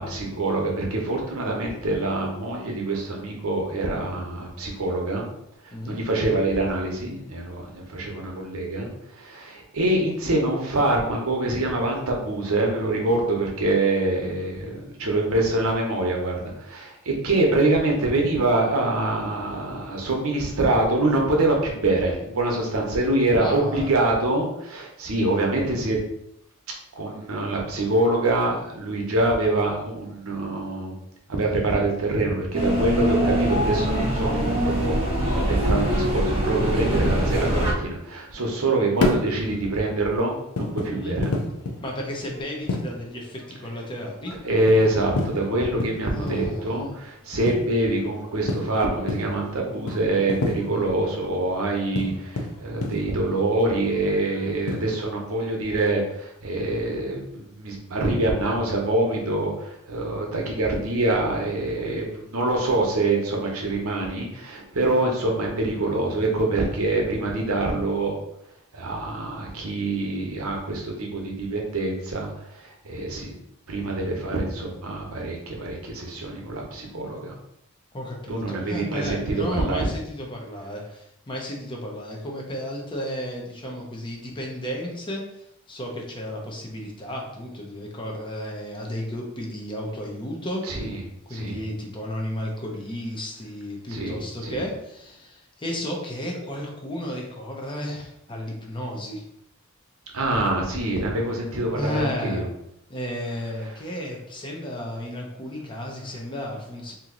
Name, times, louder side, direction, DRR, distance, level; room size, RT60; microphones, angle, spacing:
voice 1, 0.0-5.2 5.6-26.0 27.0-30.9 31.3-35.0 35.3-41.3 44.4-68.1 68.7-73.3 73.7-77.3 78.3-79.9 90.7-91.0 91.3-91.6 93.9-94.2 94.4-94.5 100.1-102.4, right 2 dB, 70° right, 0 dB, 0.8 m, -25 dB
voice 2, 23.4-23.9 40.9-41.2 41.8-44.3 46.1-46.9 77.9-90.7 91.3-99.2 101.8-102.4 102.9-106.9, equal, 20° left, -1 dB, 0.7 m, -33 dB
sound 1, 32.5-37.7, equal, 25° right, 0.9 m, -23 dB
sound 2, 38.9-55.0, left 2 dB, 70° left, 0.5 m, -31 dB
3.0 x 2.7 x 3.7 m, 0.77 s
head